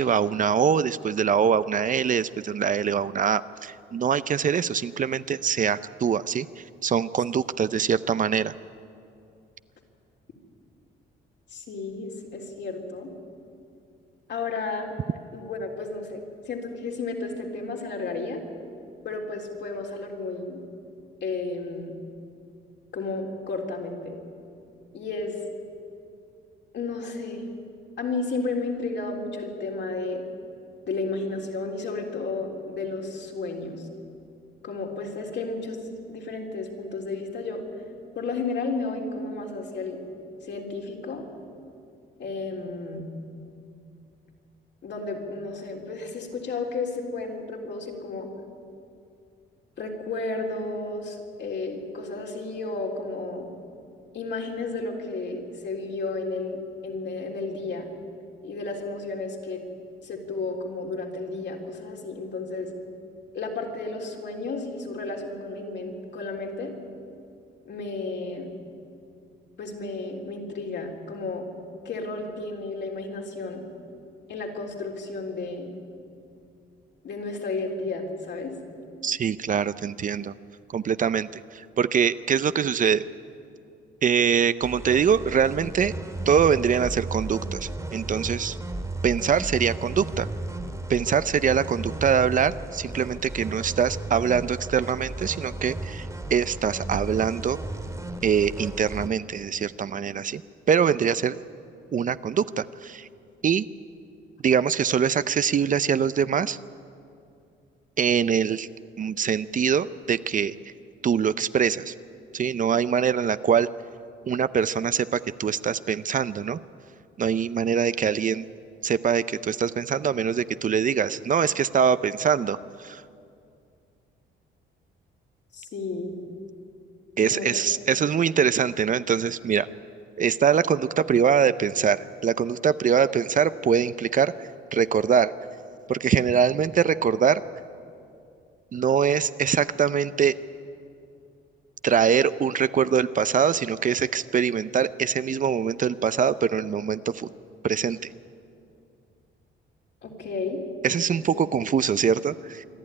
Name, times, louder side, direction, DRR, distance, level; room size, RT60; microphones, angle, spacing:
voice 1, 0.0-8.6 79.0-80.3 80.7-83.0 84.0-85.9 86.3-88.6 89.0-90.3 90.9-97.6 98.2-100.4 100.7-101.4 101.9-103.1 103.4-103.7 104.4-106.6 108.0-108.7 109.0-110.5 111.0-111.9 112.3-113.7 114.3-116.6 117.2-118.4 118.8-123.0 127.2-129.7 130.2-135.3 135.9-137.4 138.7-140.3 141.8-147.3 147.6-148.0 150.8-152.6, right 7 dB, 40° right, 15 dB, 0.5 m, -23 dB
voice 2, 11.5-13.1 14.3-14.8 15.3-16.2 16.5-18.4 19.0-20.6 21.2-21.9 22.9-24.2 24.9-25.4 26.7-27.4 28.0-30.2 30.9-33.9 34.6-37.6 38.2-40.0 40.5-41.2 42.2-43.0 44.8-48.3 49.8-53.5 54.1-57.9 58.4-59.6 60.0-62.7 63.3-66.7 67.7-68.5 69.6-71.5 71.9-73.6 74.3-75.7 77.0-78.6 125.5-126.1 127.2-127.6 150.0-150.6 151.3-151.4, left 3 dB, 65° left, 0 dB, 3.6 m, -32 dB
sound 1, 84.6-99.1, right 2 dB, 15° right, 2.1 m, -35 dB
26.0 x 12.0 x 9.9 m, 2.5 s
cardioid pair, 90°, 20 cm